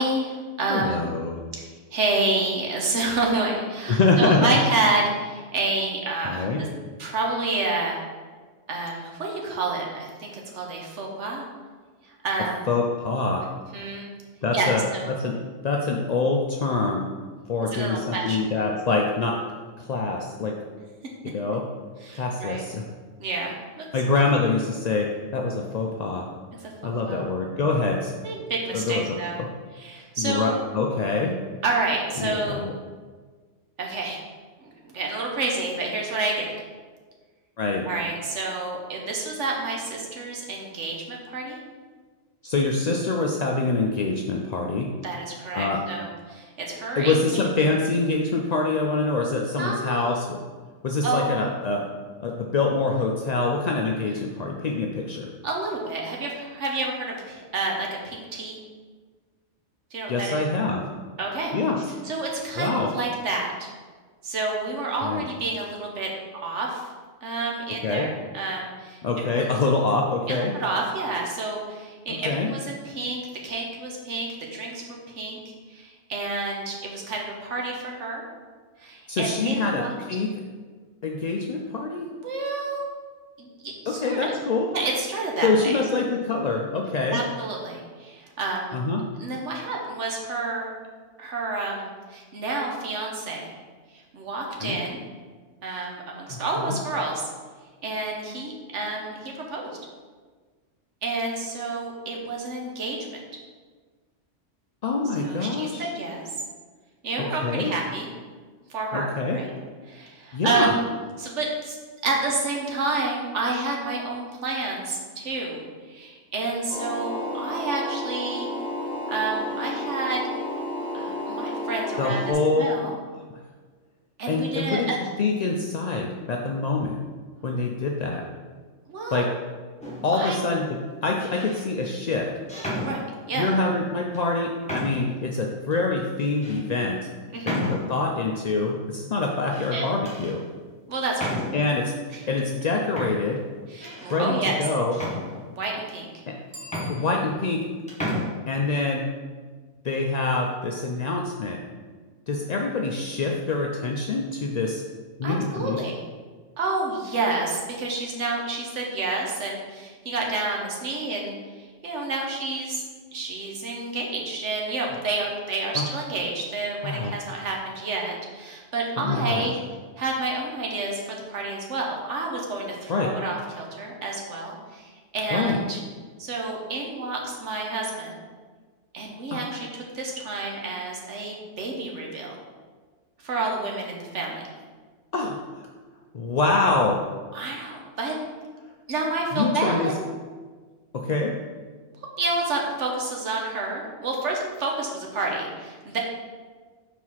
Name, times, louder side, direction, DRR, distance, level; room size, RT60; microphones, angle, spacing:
voice 1, 0.0-1.0 1.6-6.7 7.0-8.0 8.7-11.5 12.2-12.7 13.7-14.1 14.5-15.1 17.6-18.6 22.0-22.6 23.2-23.9 26.8-27.2 28.2-29.4 29.8-30.6 31.6-32.6 33.8-34.2 34.6-36.5 37.9-41.6 45.0-47.2 49.6-50.1 51.0-51.4 55.4-58.6 59.9-60.4 61.2-61.5 62.0-63.7 64.2-66.9 67.2-69.6 70.3-75.4 75.7-78.2 78.8-79.9 82.2-82.8 83.4-84.3 84.7-85.8 87.1-88.8 89.2-90.7 91.2-93.5 94.1-95.0 95.6-97.2 97.8-99.7 101.0-103.2 105.2-106.2 107.0-108.1 108.7-109.5 109.9-110.9 111.2-111.8 112.0-118.5 119.1-120.3 120.9-123.0 124.2-124.9 128.9-129.2 130.1-130.4 132.9-133.0 133.3-133.5 137.3-137.7 139.7-139.9 140.9-141.4 142.1-142.2 143.7-144.5 145.5-146.0 146.8-147.1 155.2-156.0 156.6-161.4 161.8-162.8 163.1-169.6 170.0-175.8 176.2-178.2 178.9-182.4 183.2-184.5 187.3-188.2 188.9-189.9 192.2-196.0, right 3 dB, 70° right, -1 dB, 1.3 m, -29 dB
voice 2, 0.7-1.3 3.9-4.5 6.2-6.6 12.7-13.4 14.4-15.3 15.6-17.0 17.5-19.4 19.8-20.5 21.2-21.6 22.2-22.8 23.9-25.1 25.3-26.3 26.8-28.1 28.7-29.5 30.2-31.3 32.2-32.7 37.6-37.9 42.4-44.9 45.5-45.8 47.0-50.4 50.8-51.8 52.2-55.3 60.1-60.8 61.5-61.8 62.6-62.9 65.0-65.2 67.8-68.1 69.0-70.5 72.2-72.5 79.1-79.8 80.1-80.3 81.0-82.1 83.9-84.7 85.4-87.2 88.7-89.0 94.6-94.8 96.3-96.8 104.8-105.9 107.2-107.7 108.9-109.4 110.3-110.7 122.0-122.7 123.3-123.4 124.3-124.9 125.2-127.0 127.4-128.2 129.1-129.3 130.0-130.6 131.0-132.3 133.4-137.0 137.5-140.4 141.5-141.9 142.3-143.4 144.1-144.9 146.9-147.6 148.5-149.0 149.8-151.6 152.3-154.8 155.2-155.8 165.7-165.9 166.8-167.1 169.0-169.5 172.9-173.1 175.3-175.6 179.3-179.4 185.1-185.7 186.1-187.0 189.3-189.9 190.9-191.3, left 3 dB, 65° left, 0 dB, 0.4 m, -25 dB
sound 1, 116.7-122.3, left 1 dB, 30° left, 1.3 m, -31 dB
sound 2, 129.8-130.2 131.1-131.7 132.5-133.5 134.1-134.2 134.7-135.2 135.7-135.8 136.4-136.6 137.4-138.1 139.2-139.7 140.0-140.4 141.2-141.8 142.6-142.7 143.0-144.2 144.9-145.8 146.3-146.4 146.6-147.6 147.9-148.2, left 1 dB, 5° left, 1.2 m, -32 dB
Bicycle bell, 146.4-147.7, equal, 50° right, 1.7 m, -45 dB
4.7 x 4.0 x 5.6 m, 1.5 s
omnidirectional pair, 1.3 m